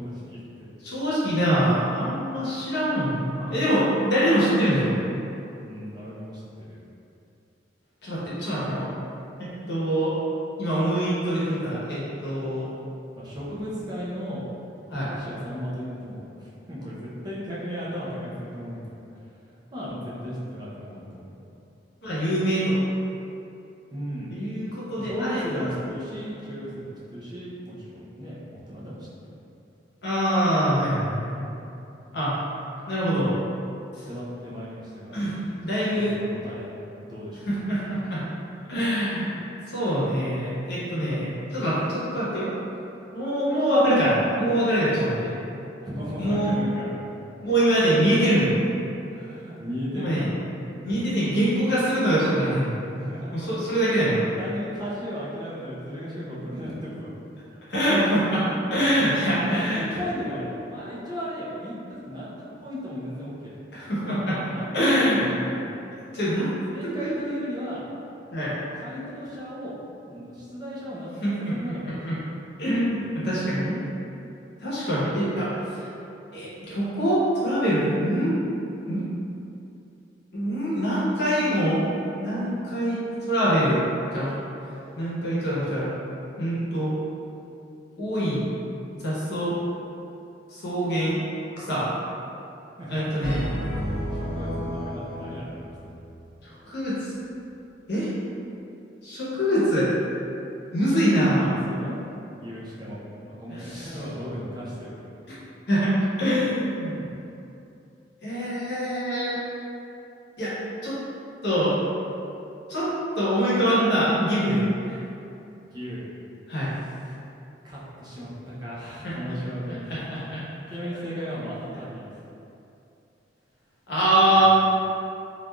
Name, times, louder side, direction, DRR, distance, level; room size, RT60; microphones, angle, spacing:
voice 1, 0.0-0.7 5.6-6.8 13.2-14.5 14.9-18.9 19.7-21.3 23.9-24.4 25.0-29.1 34.1-35.6 35.9-36.7 37.0-37.6 45.8-47.0 49.1-50.3 52.8-53.3 53.9-57.2 59.1-63.6 64.5-65.7 66.7-67.8 68.7-69.7 70.0-72.0 92.8-95.8 101.2-102.0 102.3-104.9 106.0-106.5 115.7-116.1 116.8-116.9 117.6-120.0 120.7-122.2 124.3-124.4, equal, 25° right, -9 dB, 0.5 m, -36 dB
voice 2, 0.8-5.0 8.0-8.9 9.4-10.1 10.6-12.7 14.9-15.1 22.0-22.8 24.3-25.7 30.0-31.4 32.1-32.3 32.9-33.3 35.1-36.1 37.5-38.2 38.7-39.3 39.7-42.5 43.1-45.3 46.2-46.5 47.4-48.5 49.9-50.3 50.8-52.7 53.3-54.2 57.7-59.8 63.7-64.4 64.7-65.2 66.1-66.5 66.8-67.1 68.3-68.5 71.2-71.3 72.1-72.2 72.6-73.8 74.6-75.8 76.3-78.3 78.9-79.0 80.3-81.9 82.2-83.0 83.3-83.8 84.1-84.3 85.0-85.9 86.4-86.9 88.0-88.4 89.0-89.6 90.5-91.2 91.6-91.8 92.9-93.4 96.4-97.1 97.9-98.1 99.0-99.9 100.7-101.5 103.5-103.9 105.7-105.9 106.2-107.0 108.2-109.4 110.4-110.5 110.8-111.0 111.4-111.7 112.7-112.9 113.2-114.9 116.5-116.7 119.0-119.1 119.9-120.4 123.9-124.4, equal, 65° left, -9 dB, 0.9 m, -24 dB
sound 1, 93.2-96.2, equal, 70° right, 1.1 m, -32 dB
3.2 x 2.5 x 2.2 m, 2.7 s
head